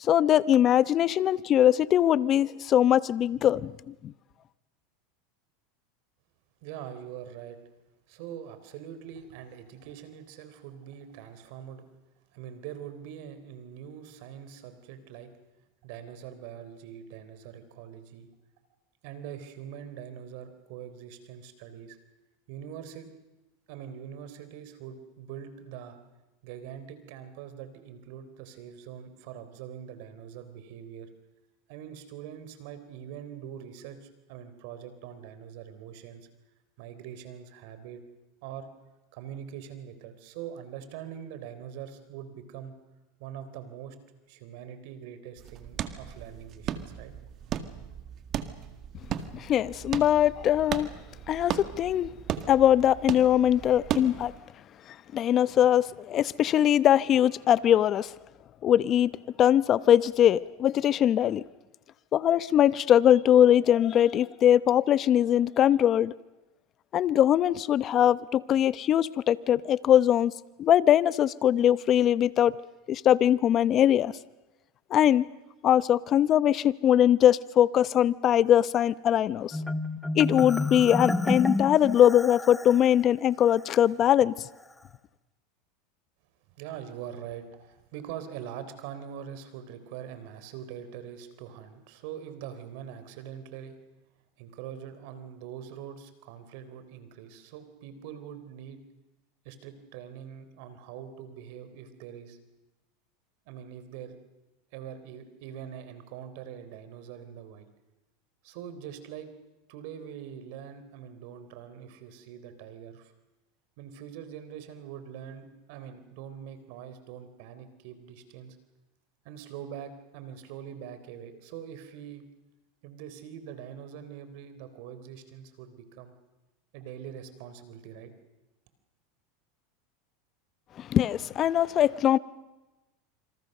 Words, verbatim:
So their imagination and curiosity would be so much bigger. Yeah, you are right. So, absolutely, and education itself would be transformed. I mean, there would be a, a new science subject like dinosaur biology, dinosaur ecology, and the human dinosaur coexistence studies. University, I mean, universities would build the gigantic campus that include the safe zone for observing the dinosaur behavior. I mean, students might even do research, I mean, project on dinosaur emotions, migrations, habit, or communication methods. So, understanding the dinosaurs would become one of the most humanity greatest thing of learning missions, right? Yes, but uh, I also think about the environmental impact. Dinosaurs, especially the huge herbivores, would eat tons of vegeta- vegetation daily. Forests might struggle to regenerate if their population isn't controlled, and governments would have to create huge protected ecozones where dinosaurs could live freely without disturbing human areas. And also, conservation wouldn't just focus on tigers and rhinos. It would be an entire global effort to maintain ecological balance. Yeah, you are right. Because a large carnivorous would require a massive territories to hunt. So, if the human accidentally encroached on those roads, conflict would increase. So, people would need strict training on how to behave if there is, I mean, if there ever e- even a encounter a dinosaur in the wild. So, just like today we learn, I mean, don't run if you see the tiger. I mean, future generation would learn, I mean, don't make noise, don't panic, keep distance, and slow back, I mean, slowly back away. So, if we, if they see the dinosaur nearby, the coexistence would become a daily responsibility, right? Yes, and also economic.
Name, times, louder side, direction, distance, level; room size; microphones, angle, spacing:
voice 1, 0.0-4.1 49.3-50.9 51.3-52.1 52.5-54.3 55.1-58.1 58.6-59.1 59.4-61.4 62.1-66.1 66.9-70.3 70.6-72.6 72.9-74.1 74.9-75.2 75.6-79.6 80.2-84.3 130.8-132.2, left 10 dB, 35° left, 0.8 m, -22 dB
voice 2, 6.6-7.6 8.1-11.9 12.3-15.3 15.8-18.3 19.0-22.0 22.5-23.1 23.7-26.0 26.4-31.1 31.7-36.3 36.8-38.0 38.4-38.7 39.1-42.7 43.2-44.0 44.3-47.1 86.6-93.8 94.4-98.8 99.4-102.4 103.5-104.2 104.7-107.7 108.4-109.3 109.7-113.1 113.8-118.6 119.2-122.2 122.8-126.1 126.7-128.1, right 9 dB, 65° right, 3.7 m, -43 dB
sound 1, 45.4-54.4, right 10 dB, 40° right, 1.8 m, -36 dB
Marimba xylophone, 79.5-82.9, left 2 dB, 5° left, 1.0 m, -30 dB
27.5 x 26.0 x 6.7 m
supercardioid pair, 120°, 0 cm